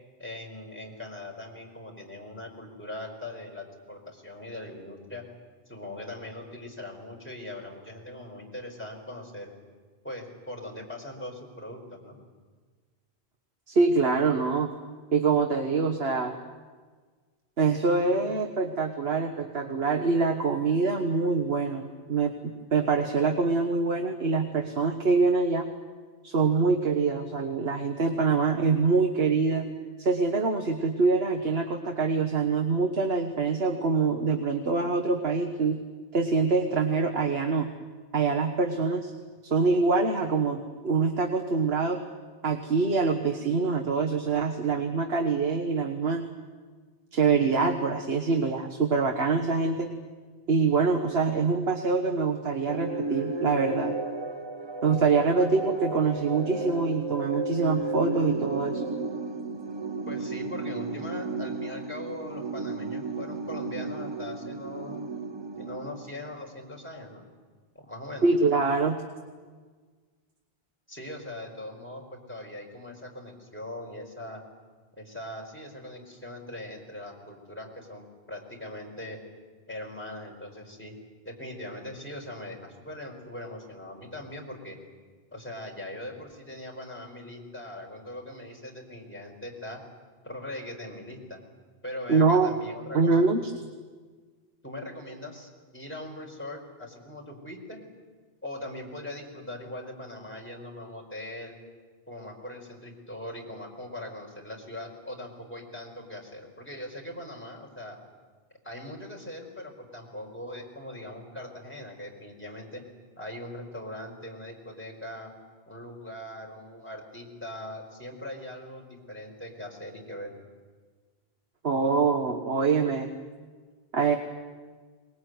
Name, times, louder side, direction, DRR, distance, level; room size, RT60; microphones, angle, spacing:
voice 1, 0.2-5.3 5.7-9.5 10.0-12.2 55.4-55.5 60.1-65.0 65.6-67.3 67.7-68.3 70.9-74.4 75.0-79.2 79.7-80.9 81.2-84.8 85.3-89.8 90.2-91.4 91.8-93.3 94.6-97.8 98.4-101.6 102.1-108.0 108.6-112.8 113.2-115.3 115.7-120.3, left 1 dB, 10° left, 0 dB, 4.7 m, -40 dB
voice 2, 13.7-14.7 15.1-16.3 17.6-25.7 26.2-29.7 30.0-35.8 36.1-37.7 38.1-39.1 39.4-42.0 42.4-46.2 47.1-49.9 50.5-53.9 54.8-58.8 68.2-69.0 92.1-92.5 92.9-93.5 121.6-123.1 123.9-124.2, right 4 dB, 75° right, 5 dB, 1.7 m, -25 dB
sound 1, 52.7-66.4, right 3 dB, 25° right, 0.9 m, -33 dB
23.5 x 20.5 x 9.4 m, 1.5 s
omnidirectional pair, 1.1 m